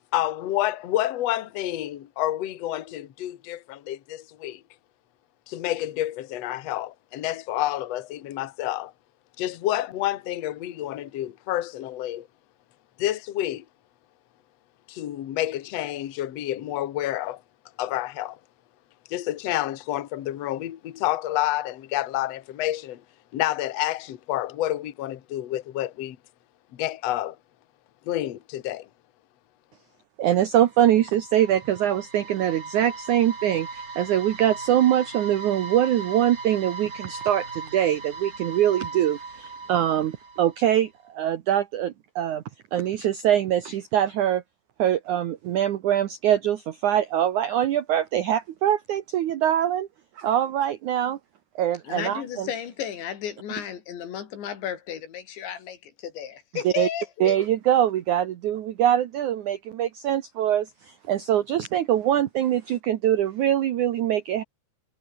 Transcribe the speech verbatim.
Uh, what what one thing are we going to do differently this week to make a difference in our health? And that's for all of us, even myself. Just what one thing are we going to do personally this week to make a change or be more aware of, of our health? Just a challenge going from the room. We we talked a lot and we got a lot of information. Now that action part, what are we going to do with what we get uh, gleaned today? And it's so funny you should say that, because I was thinking that exact same thing. I said, we got so much from the room. What is one thing that we can start today that we can really do? Um, okay, uh, Doctor Uh, Anisha saying that she's got her her um, mammogram scheduled for Friday. All right, on your birthday. Happy birthday to you, darling. All right now. And, and, and I do the and, same thing. I did mine in the month of my birthday to make sure I make it to there. there, there you go. We got to do what we got to do. Make it make sense for us. And so just think of one thing that you can do to really, really make it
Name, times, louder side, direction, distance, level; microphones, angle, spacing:
voice 1, 0.1-4.6 5.5-8.9 9.4-12.3 13.0-13.6 14.9-17.4 17.8-18.4 19.1-23.0 23.3-26.2 26.7-27.4 28.1-28.9, left 14 dB, 65° left, 1.7 m, -29 dB
voice 2, 30.2-42.4 42.7-44.4 44.8-49.9 50.2-51.2 51.6-52.5 56.6-56.9 57.2-64.4, right 11 dB, 90° right, 1.7 m, -23 dB
sound 1, 30.7-40.8, right 4 dB, 25° right, 2.7 m, -39 dB
voice 3, 51.9-57.4, left 9 dB, 80° left, 5.2 m, -33 dB
omnidirectional pair, 5.1 m